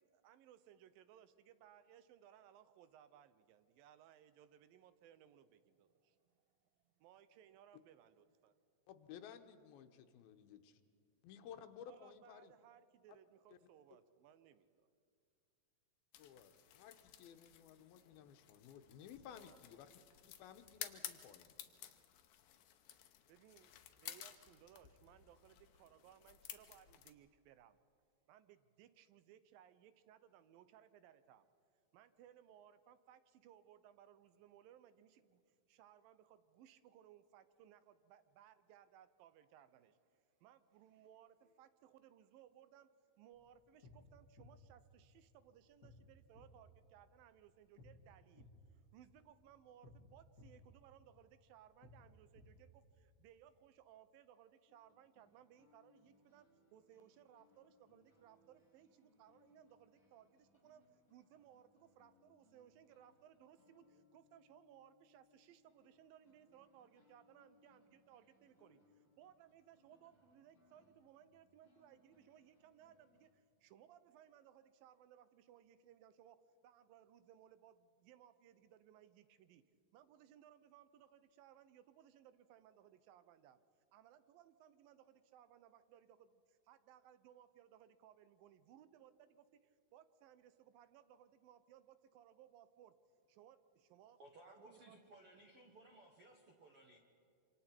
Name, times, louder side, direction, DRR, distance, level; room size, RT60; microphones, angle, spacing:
voice 1, 0.1-5.9 7.0-8.6 11.9-14.9 19.3-19.6 23.3-23.7 24.0-27.8 28.3-31.5 31.9-42.9 43.2-76.4 76.6-79.6 79.9-83.6 83.9-92.9 93.3-94.2 94.5-95.0, right 10 dB, 75° right, 13 dB, 2.4 m, -64 dB
voice 2, 8.9-10.6 11.2-12.5 13.5-13.6 16.2-19.9 20.4-21.5, left 8 dB, 85° left, 8 dB, 2.8 m, -56 dB
sound 1, 16.1-27.1, left 11 dB, 70° left, 2.3 m, -54 dB
sound 2, 43.3-53.3, left 1 dB, 30° left, 1.7 m, -63 dB
sound 3, 54.7-73.3, left 3 dB, 5° left, 7.2 m, -74 dB
voice 3, 94.2-97.0, right 2 dB, 60° right, 1 dB, 1.5 m, -61 dB
26.5 x 26.0 x 4.4 m, 2.3 s
omnidirectional pair, 4.3 m